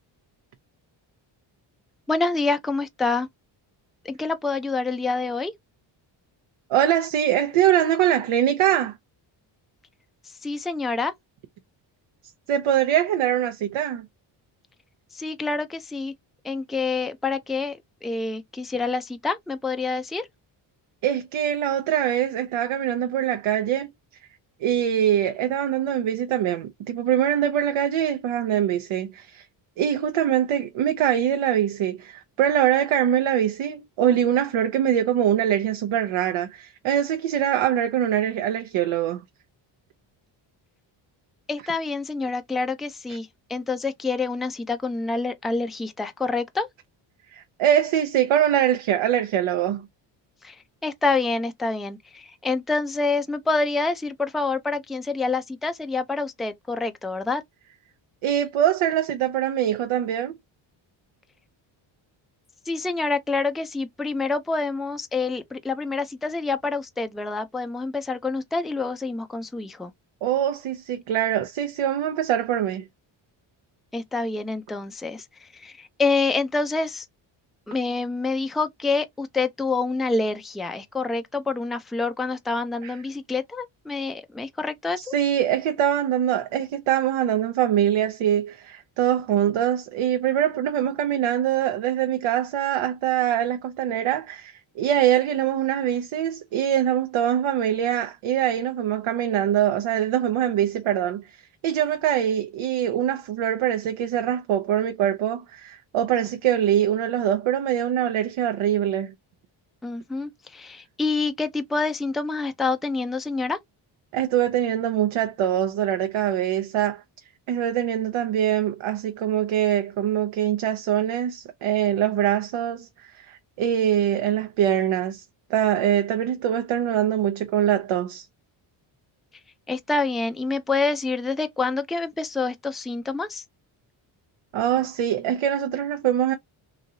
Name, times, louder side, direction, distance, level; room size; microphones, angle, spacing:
voice 1, 2.1-3.3 4.1-5.5 10.4-11.1 15.1-16.1 16.4-20.3 41.5-46.7 50.4-50.5 50.8-57.4 62.7-69.9 73.9-77.0 77.7-85.1 109.8-113.6 129.7-133.4, left 3 dB, ahead, 0.3 m, -27 dB
voice 2, 6.7-9.0 12.5-14.1 21.0-23.9 24.6-29.5 29.8-39.2 41.6-41.7 43.1-43.2 47.3-49.9 58.2-60.3 70.2-72.9 82.8-83.0 85.0-109.1 114.1-117.0 117.5-125.2 125.5-128.3 134.5-136.3, right 10 dB, 75° right, 0.7 m, -23 dB
3.0 x 2.7 x 2.6 m
cardioid pair, 105°, 49 cm